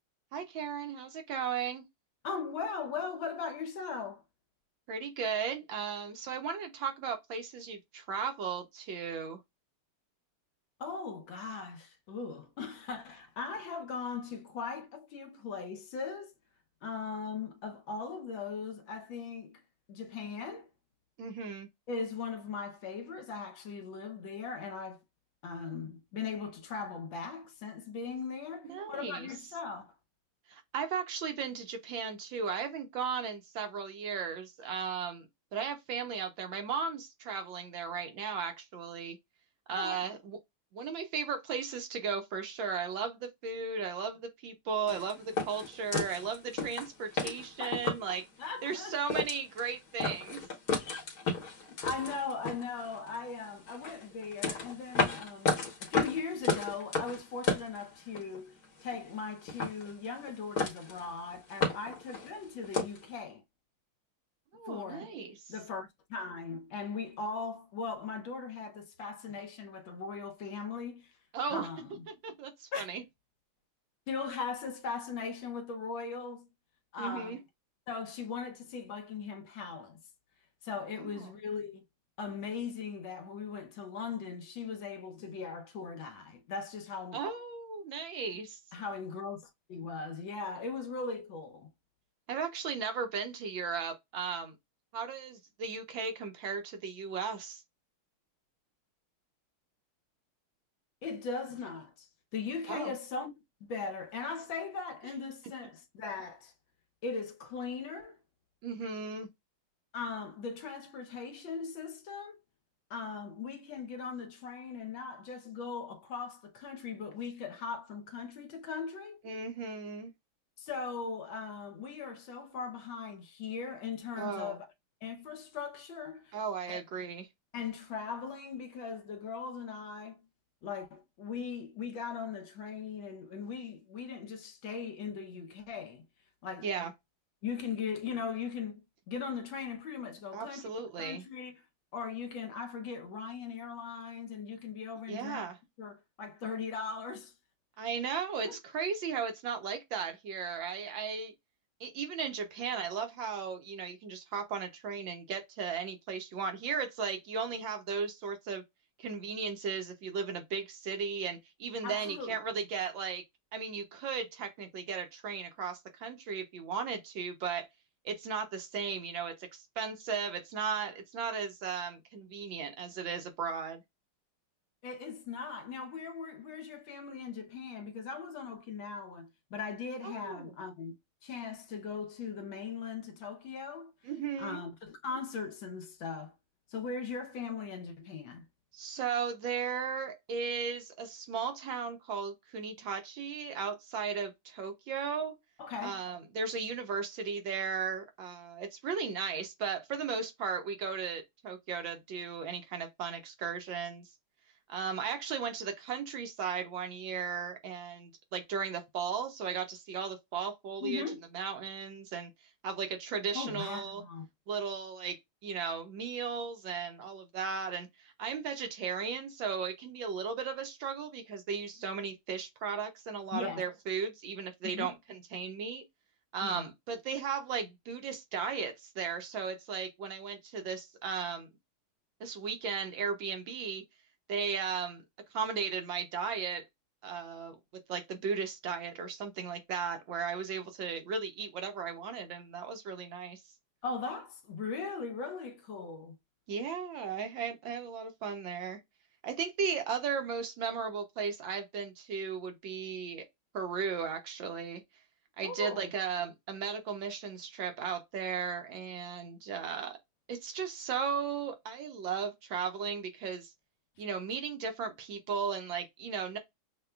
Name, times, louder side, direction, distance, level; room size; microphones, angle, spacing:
voice 1, 0.3-1.9 4.9-9.4 21.2-21.7 28.6-29.3 30.5-39.2 39.7-40.4 40.7-48.2 48.6-50.4 64.5-65.4 71.3-71.7 72.1-73.0 77.0-77.4 80.9-81.3 87.1-88.6 92.3-94.5 94.9-97.6 102.7-102.9 108.6-109.3 119.2-120.1 124.2-124.6 126.3-127.3 136.6-136.9 140.3-141.2 145.1-145.6 147.8-151.3 151.8-158.6 159.0-163.2 163.5-167.7 168.0-173.8 180.0-180.5 184.0-184.6 188.7-195.4 195.8-204.1 204.7-211.0 211.3-212.3 212.6-214.0 214.5-225.8 226.3-231.5 232.2-233.8 234.3-235.0 235.3-236.7 237.0-237.6 237.9-243.4 246.5-248.8 249.2-253.2 253.5-254.8 255.4-260.0 260.3-263.5 264.0-266.4, right 6 dB, 70° right, 1.4 m, -36 dB
voice 2, 2.2-4.2 10.8-16.3 16.8-19.6 19.9-20.7 21.9-25.0 25.4-29.9 39.7-40.1 47.2-47.8 48.4-49.0 51.7-55.5 55.8-58.6 58.8-63.4 64.7-65.1 65.5-71.1 71.5-72.0 72.7-72.9 74.1-76.5 76.9-77.4 77.9-80.0 80.6-81.8 82.2-87.2 88.7-89.4 89.7-91.7 101.0-103.3 103.7-106.5 107.0-108.2 109.9-112.4 112.9-119.2 120.6-124.6 125.0-126.3 126.7-126.8 127.5-130.2 130.6-136.1 136.4-136.7 137.4-140.7 141.0-141.6 141.9-145.4 145.8-147.3 148.4-148.6 161.8-162.3 174.8-180.9 181.2-183.9 184.4-186.3 186.7-188.4 195.6-196.0 210.8-211.2 213.3-214.2 223.3-223.6 224.7-224.9 226.4-226.6 243.8-246.1 255.4-255.9, left 5 dB, 70° left, 1.4 m, -39 dB
sound 1, 44.9-48.2 48.7-48.8 49.0-49.7 50.0-53.2 53.7-58.4 58.6-59.2 59.5-60.3 60.6-61.0 61.3-63.0, left 3 dB, 55° left, 1.3 m, -33 dB
6.7 x 2.3 x 2.2 m
omnidirectional pair, 2.3 m